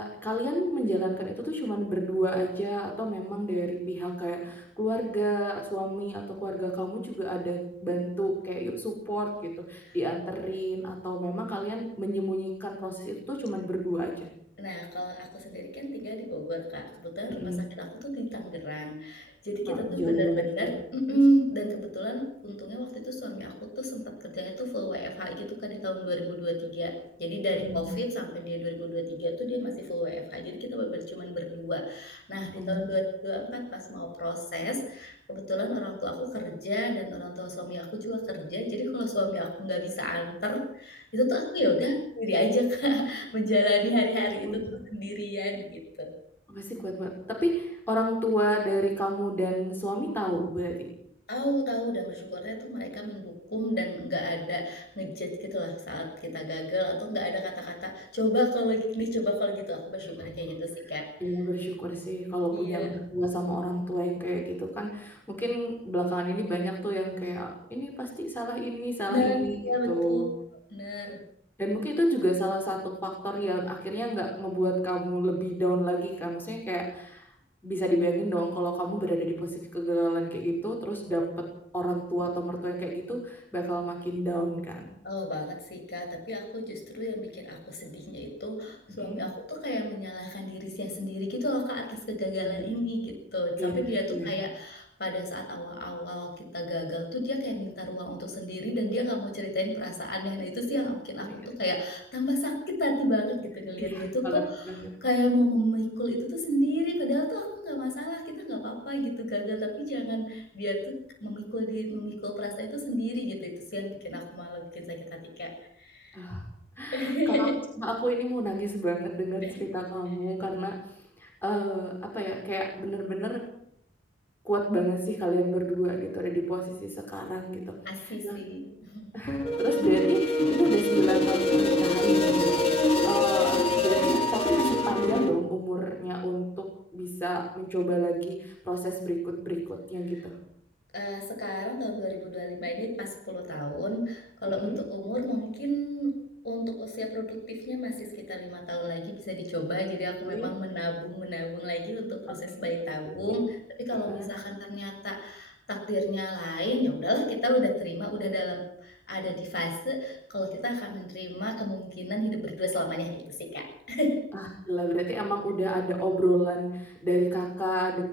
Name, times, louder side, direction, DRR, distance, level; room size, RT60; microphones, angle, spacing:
voice 1, 0.0-14.3 17.3-17.7 19.7-20.7 27.5-27.9 32.4-32.8 41.8-41.9 44.4-44.7 46.5-50.9 60.2-60.5 61.2-69.6 69.9-70.3 70.9-71.0 71.6-77.2 77.6-81.4 81.7-84.9 88.9-89.2 92.4-92.7 93.6-93.8 94.1-94.3 101.2-101.4 103.8-104.9 116.1-116.5 116.8-117.5 117.8-120.8 121.2-123.4 124.4-128.4 129.1-136.6 136.9-139.6 139.9-140.3 144.5-144.8 150.2-150.5 152.3-152.4 153.0-153.5 154.1-154.3 164.3-168.0, right 1 dB, 10° left, 0 dB, 5.9 m, -30 dB
voice 2, 14.6-26.9 27.2-44.6 44.9-46.1 51.3-61.0 62.5-62.9 69.1-69.4 69.6-70.2 70.7-71.2 85.0-101.3 101.6-111.0 111.2-115.5 115.8-116.2 116.9-117.5 119.4-119.5 127.8-129.1 140.9-146.1 146.4-163.2 163.5-164.2, left 1 dB, 60° left, 3 dB, 7.4 m, -31 dB
sound 1, 129.3-135.3, left 2 dB, 35° left, 3.4 m, -25 dB
22.0 x 19.0 x 6.2 m, 0.68 s
head